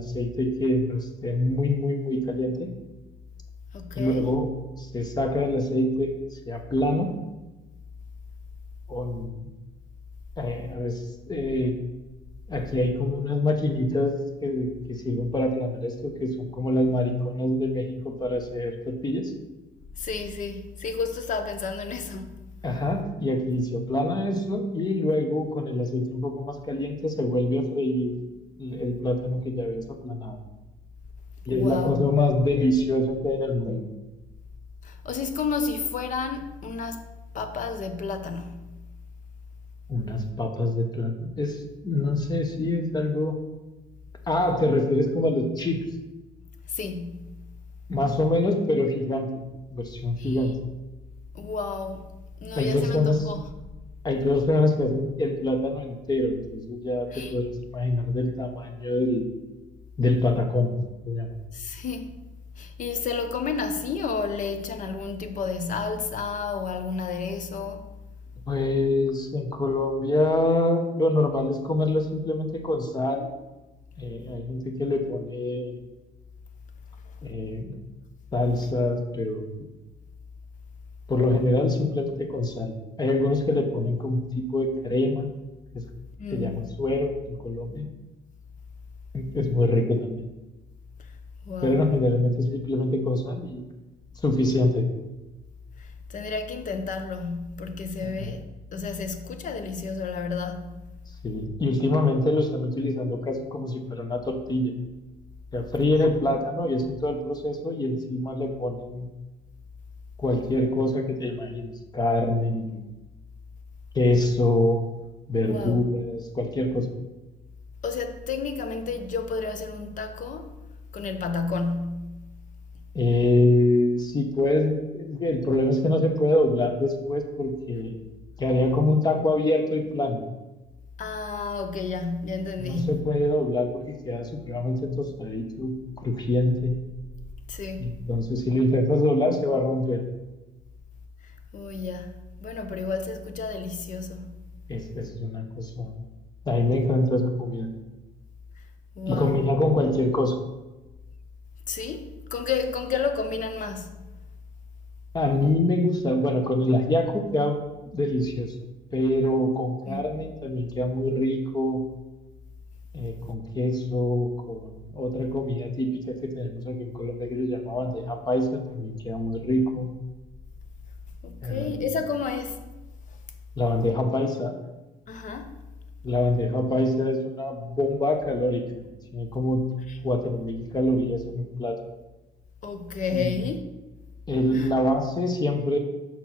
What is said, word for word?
aceite que esté muy, muy, muy caliente. Okay. Luego se saca el aceite, sea plano, con, eh, a veces eh, aquí hay como unas maquinitas que, que sirven para trabajar esto, que son como las mariconas de México para hacer tortillas. Sí, sí, sí, justo estaba pensando en eso. Ajá, y aquí se aplana eso y luego con el aceite un poco más caliente se vuelve a freír el plátano que ya habías aplanado. Y es wow. La cosa más deliciosa que hay en el mundo. O sea, es como si fueran unas papas de plátano. Unas papas de plátano. Es, no sé si es algo... Ah, ¿te refieres como a los chips? Sí. Más o menos, pero gigante. Versión gigante. Wow. No, hay ya se me antojó. Hay personas que hacen el plátano entero, entonces ya te puedes imaginar del tamaño del, del patacón. Sí. ¿Y se lo comen así o le echan algún tipo de salsa o algún aderezo? Pues en Colombia lo normal es comerlo simplemente con sal. Eh, hay gente que le pone eh, salsas, pero por lo general simplemente con sal. Hay algunos que le ponen como un tipo de crema, que es, mm. se llama suero en Colombia. Es muy rico también. Wow. Pero no, generalmente simplemente con sal y suficiente. Tendría que intentarlo, porque se ve, o sea, se escucha delicioso, la verdad. Sí, y últimamente lo están utilizando casi como si fuera una tortilla. O sea, fríen el plátano y hacen todo el proceso y encima le ponen cualquier cosa que te imagines, carne, queso, verduras, wow. Cualquier cosa. O sea, técnicamente yo podría hacer un taco con el patacón. Eh, sí puedes, el problema es que no se puede doblar después porque quedaría como un taco abierto y plano. Ah, ok, ya, ya entendí. No se puede doblar porque queda supremamente tostadito, crujiente. Sí. Entonces si lo intentas doblar se va a romper. Uy, ya. Bueno, pero igual se escucha delicioso. Es, es una cosa... A mí me encanta esa comida. Wow. Y combina con cualquier cosa. ¿Sí? ¿Con qué, ¿Con qué lo combinan más? A mí me gusta, bueno, con el ajiaco queda delicioso, pero con carne también queda muy rico, eh, con queso, con otra comida típica que tenemos aquí en Colombia que se llama bandeja paisa, también queda muy rico. Ok, eh, ¿esa cómo es? La bandeja paisa. Ajá. La bandeja paisa es una bomba calórica, tiene como cuatro mil calorías en un plato. Ok. El, la base siempre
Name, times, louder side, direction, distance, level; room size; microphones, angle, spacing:
voice 1, 0.0-2.7 3.9-4.5 4.8-7.1 8.9-9.5 10.4-11.8 12.5-19.3 22.6-28.3 28.6-30.4 31.5-33.8 39.9-41.6 41.8-43.4 44.3-45.8 47.9-49.4 49.7-50.6 52.6-53.3 54.0-59.3 60.0-60.8 61.0-61.3 68.5-73.3 74.0-75.8 77.2-77.8 78.3-79.5 81.1-85.3 85.7-85.8 86.3-87.9 89.1-90.3 91.6-93.6 94.2-94.9 98.0-98.4 101.2-104.7 105.5-109.1 110.2-112.8 113.9-115.0 115.3-116.9 122.9-128.0 128.4-130.2 132.6-136.8 137.8-140.0 144.7-146.0 146.4-147.7 149.1-150.4 155.1-157.6 157.9-158.5 158.9-161.8 162.9-169.9 171.4-171.7 173.6-174.5 176.0-178.6 179.1-179.7 180.0-181.8 183.1-183.4 184.3-185.8, left 1 dB, 25° left, 1.0 m, -25 dB
voice 2, 3.7-4.3 20.0-22.3 31.5-32.2 34.8-37.0 37.3-38.6 46.7-47.3 50.2-50.4 51.3-52.1 52.4-53.5 57.1-57.3 61.5-62.1 62.6-67.9 86.2-86.5 91.0-91.1 91.4-91.8 95.8-98.4 98.7-100.8 106.0-106.1 115.4-115.8 117.8-120.5 120.9-122.1 131.0-133.0 137.5-137.9 141.5-144.3 149.0-149.5 151.7-154.0 159.9-160.0 171.2-172.6 175.1-175.5 179.9-180.0 182.6-183.6 184.5-184.7, left 5 dB, 50° left, 0.8 m, -31 dB
5.9 x 4.5 x 5.7 m
cardioid pair, 110°, 17 cm